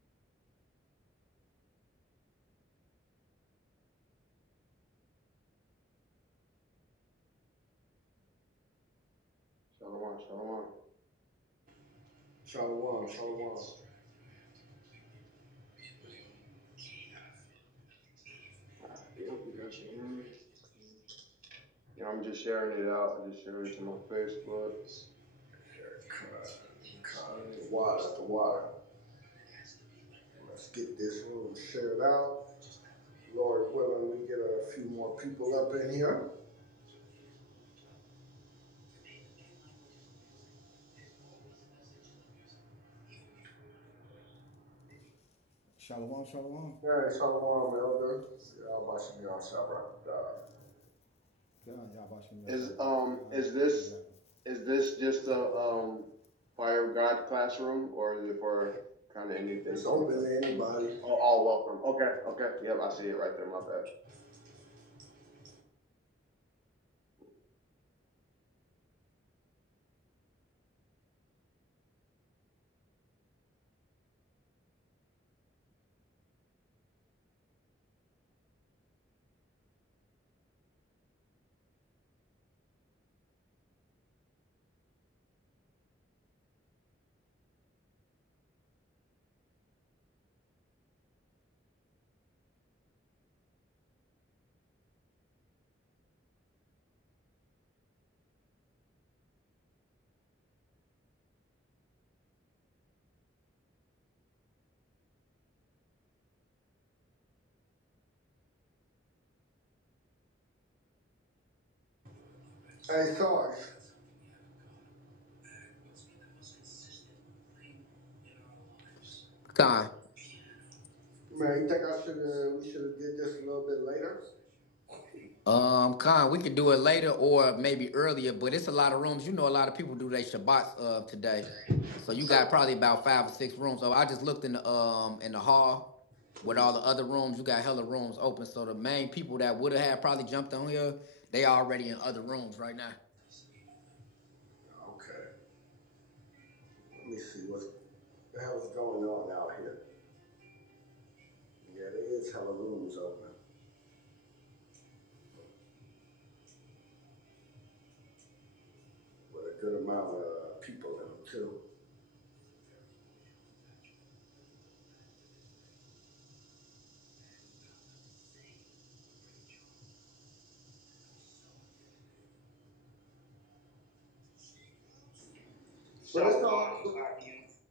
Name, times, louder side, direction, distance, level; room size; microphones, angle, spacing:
voice 1, 9.8-10.7 18.9-20.3 22.0-24.7 27.3-27.6 52.5-53.9 54.4-56.0 56.6-58.7 59.1-59.8 61.0-63.8, equal, 25° right, 1.4 m, -33 dB
voice 2, 12.5-13.7 15.8-16.3 16.8-17.3 18.3-18.5 19.3-19.4 19.7-19.8 20.2-20.3 23.6-23.7 24.9-25.0 25.6-28.7 29.3-30.0 30.3-32.3 32.6-36.2 36.9-37.3 37.8-37.9 39.0-39.7 40.4-40.5 41.0-41.5 41.8-42.1 42.5-42.6 43.1-43.4 44.1-44.2 46.8-50.6 58.6-58.8 59.3-61.1 62.9-63.0 64.1-65.0 65.4-65.5 112.0-114.0 115.4-117.0 117.6-117.8 118.2-119.3 120.3-120.6 121.3-124.2 124.9-125.3 131.5-132.4 136.4-136.7 143.3-143.4 144.6-145.3 146.4-146.5 146.9-147.6 148.3-149.7 150.4-150.6 151.6-153.3 155.3-155.4 159.3-161.5 168.4-168.5 174.4-174.5 176.1-176.9, right 1 dB, 45° right, 2.5 m, -36 dB
voice 3, 45.8-46.8 51.7-53.4 53.8-54.0, equal, 35° left, 1.1 m, -46 dB
voice 4, 119.5-119.9 125.5-131.5 132.1-135.8 136.4-141.0 141.3-142.9, left 4 dB, 55° left, 0.6 m, -28 dB
voice 5, 175.2-177.4, left 2 dB, 10° left, 3.0 m, -37 dB
13.0 x 5.3 x 3.5 m
head